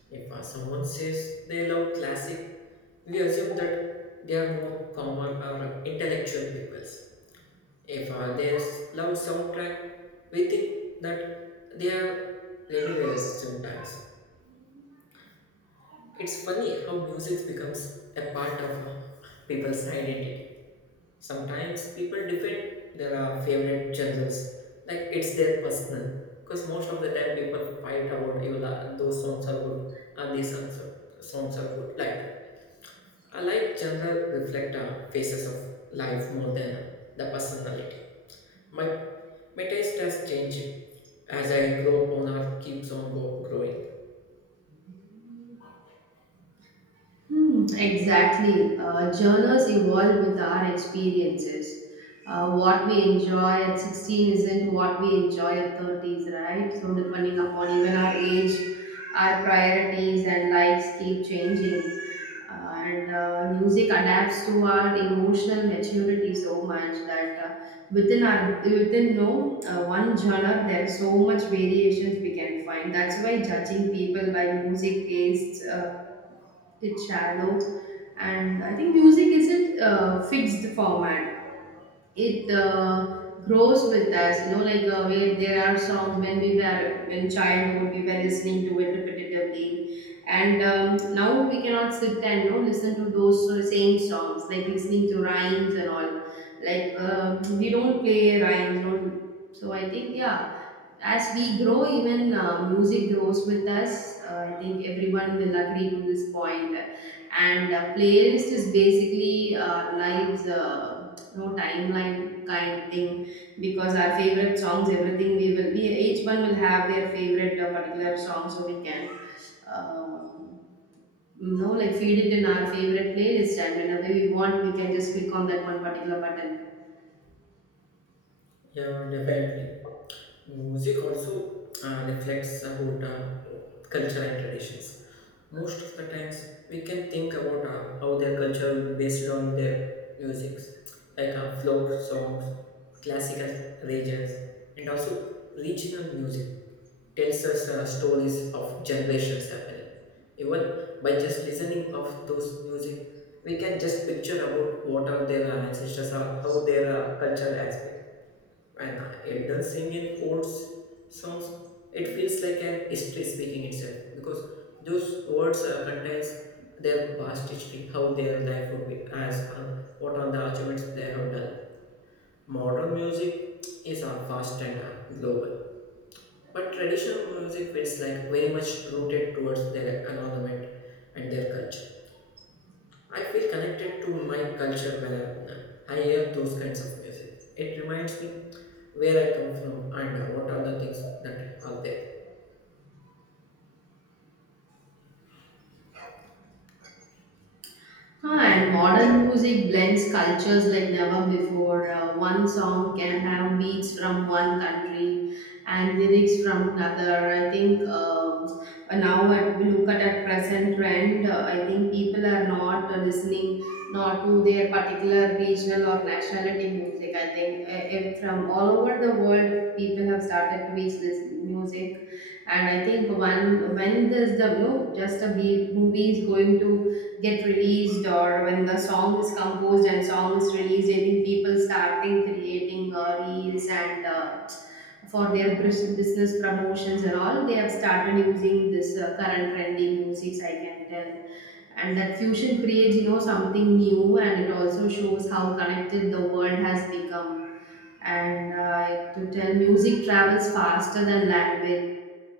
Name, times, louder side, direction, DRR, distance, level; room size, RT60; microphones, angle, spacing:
voice 1, 0.1-2.4 3.1-3.8 4.2-7.0 7.9-9.8 10.3-10.7 11.0-11.2 11.7-12.2 12.7-14.0 15.1-15.3 16.1-17.9 18.2-20.4 21.2-22.6 22.9-24.5 24.8-26.1 26.5-29.9 30.2-30.9 31.2-32.3 32.8-32.9 33.3-35.6 35.9-36.8 37.2-37.9 38.7-39.0 39.5-40.7 41.3-43.8 45.6-45.8 128.7-129.7 130.1-131.5 131.7-133.6 133.9-139.8 140.2-140.7 141.2-142.5 143.0-143.5 143.8-144.4 144.8-145.2 145.5-146.5 147.2-149.8 150.4-153.0 153.4-157.9 158.7-160.7 161.1-161.5 161.9-164.4 164.8-166.3 166.8-169.7 170.0-171.5 172.5-173.4 173.6-175.5 176.1-176.2 176.5-181.8 183.1-187.3 187.6-188.6 188.9-192.0 195.3-195.5 198.3-198.6, left 2 dB, 55° left, -1 dB, 1.0 m, -30 dB
voice 2, 12.7-13.2 13.8-13.9 14.7-14.8 45.1-45.6 47.3-76.1 76.8-81.6 82.2-99.2 99.6-100.7 101.0-111.1 111.3-120.6 121.4-126.5 195.9-196.1 197.8-251.7, right 2 dB, 55° right, -2 dB, 1.1 m, -24 dB
5.5 x 3.7 x 2.3 m, 1.5 s
supercardioid pair, 55°, 30 cm